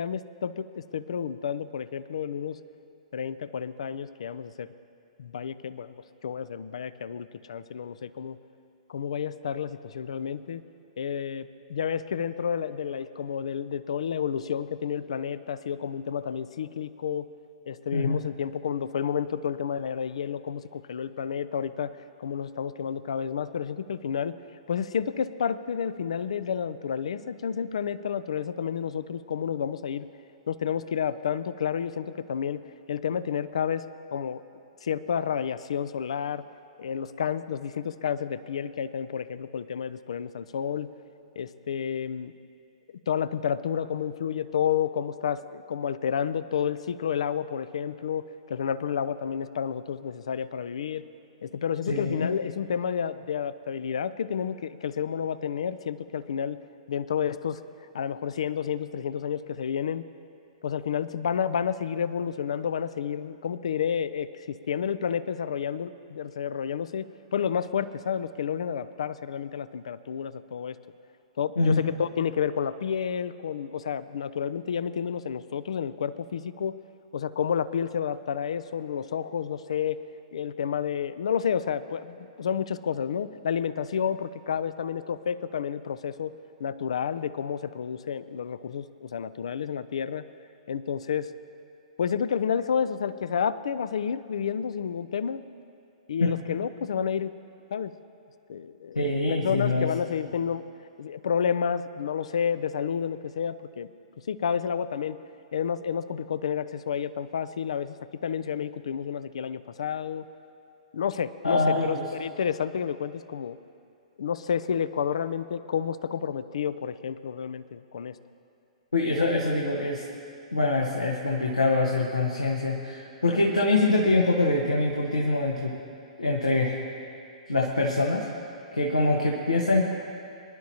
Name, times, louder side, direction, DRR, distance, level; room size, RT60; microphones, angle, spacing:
voice 1, 0.0-2.6 3.1-4.7 5.2-6.0 6.2-8.4 8.9-10.6 11.0-17.3 17.7-24.4 24.7-30.1 30.5-32.6 32.9-33.9 34.1-34.4 34.8-36.4 36.8-40.9 41.4-42.3 43.1-51.0 51.4-56.6 56.9-57.6 57.9-60.0 60.6-70.8 71.4-76.8 77.1-80.0 80.3-86.3 86.6-90.3 90.7-91.3 92.0-95.4 96.1-97.3 97.7-97.9 98.5-99.0 99.3-100.6 101.0-103.9 104.3-105.2 105.5-108.0 108.2-110.3 110.9-113.6 114.2-118.2, left 7 dB, 60° left, 15 dB, 0.5 m, -30 dB
voice 2, 51.9-52.4 71.6-71.8 96.2-96.3 98.9-99.9 111.4-112.0 118.9-120.1 120.5-125.7 126.2-126.8 127.5-128.3 128.7-129.8, left 2 dB, 80° left, -1 dB, 1.4 m, -24 dB
24.0 x 11.5 x 2.9 m, 2.5 s
figure-of-eight pair, 115°, 4 cm